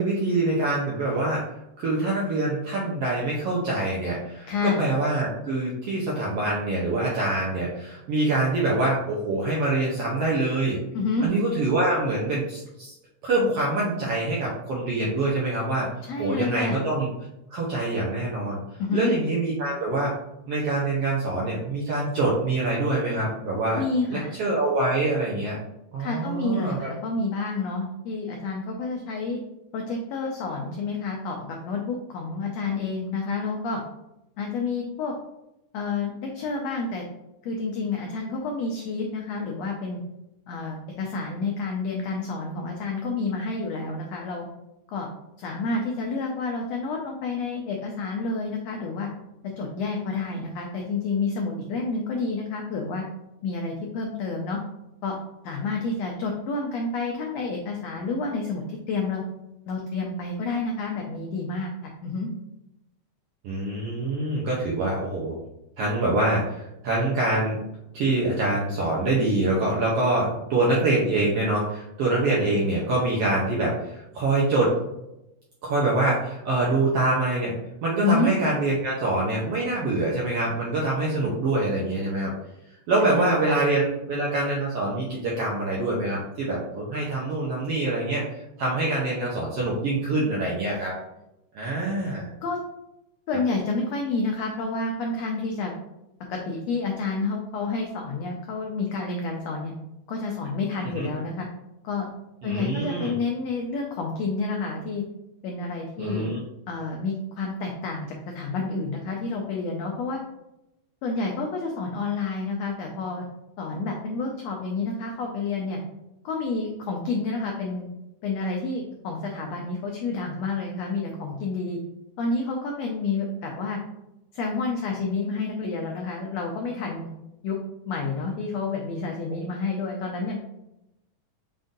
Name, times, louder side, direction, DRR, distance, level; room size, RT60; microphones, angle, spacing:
voice 1, 0.0-1.4 1.8-10.8 11.2-12.9 13.2-15.9 16.2-17.1 17.5-18.6 18.9-20.1 20.5-23.8 24.1-25.6 25.9-26.9 63.4-65.3 65.8-67.6 67.9-74.7 75.6-77.5 77.8-82.3 82.9-88.2 88.6-91.0 91.5-92.3 101.0-101.1 102.4-103.2 106.0-106.4, right 2 dB, 75° right, -4 dB, 1.4 m, -25 dB
voice 2, 4.5-4.8 10.9-11.3 16.0-16.8 18.8-19.1 23.7-24.3 26.0-29.4 29.7-33.8 34.4-35.1 35.7-37.0 37.4-40.0 40.5-44.5 44.9-45.1 45.4-49.1 49.6-53.0 53.4-54.6 55.0-55.2 55.4-59.2 59.7-62.3 78.0-78.3 83.0-83.6 92.4-92.6 93.3-95.7 96.3-99.7 100.1-101.5 101.8-102.1 102.4-105.0 105.4-106.3 106.7-110.2 111.0-113.2 113.6-115.8 116.2-117.9 118.2-121.8 122.2-123.8 124.3-127.1 127.4-127.6 127.9-130.4, left 3 dB, 90° left, 1 dB, 1.4 m, -29 dB
5.5 x 2.6 x 3.6 m, 0.90 s
omnidirectional pair, 3.6 m